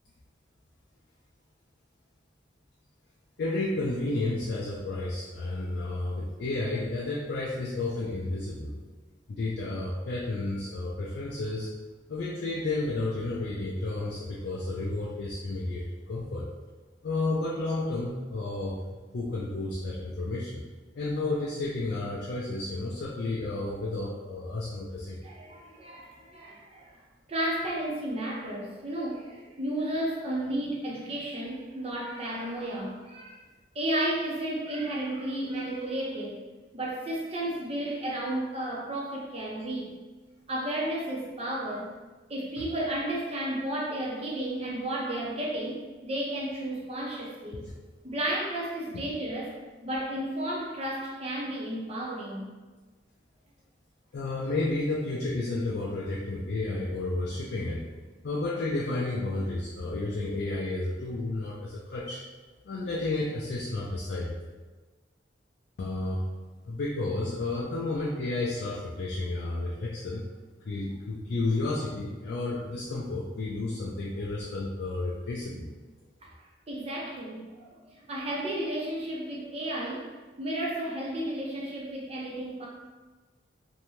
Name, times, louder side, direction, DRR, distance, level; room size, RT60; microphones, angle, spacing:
voice 1, 3.4-8.7 9.3-11.7 12.1-16.5 17.0-18.8 19.1-20.6 20.9-25.2 48.9-49.1 54.1-57.9 58.2-62.2 62.6-64.3 65.8-66.2 66.6-70.2 70.6-75.7, left 2 dB, 65° left, -4 dB, 0.4 m, -31 dB
voice 2, 25.2-26.9 27.3-33.4 33.7-36.4 36.7-40.0 40.5-41.9 42.3-47.7 48.0-49.6 49.8-52.5 76.2-76.3 76.7-77.8 78.1-82.7, right 1 dB, 35° right, -3 dB, 0.6 m, -33 dB
2.6 x 2.1 x 3.0 m, 1.3 s
head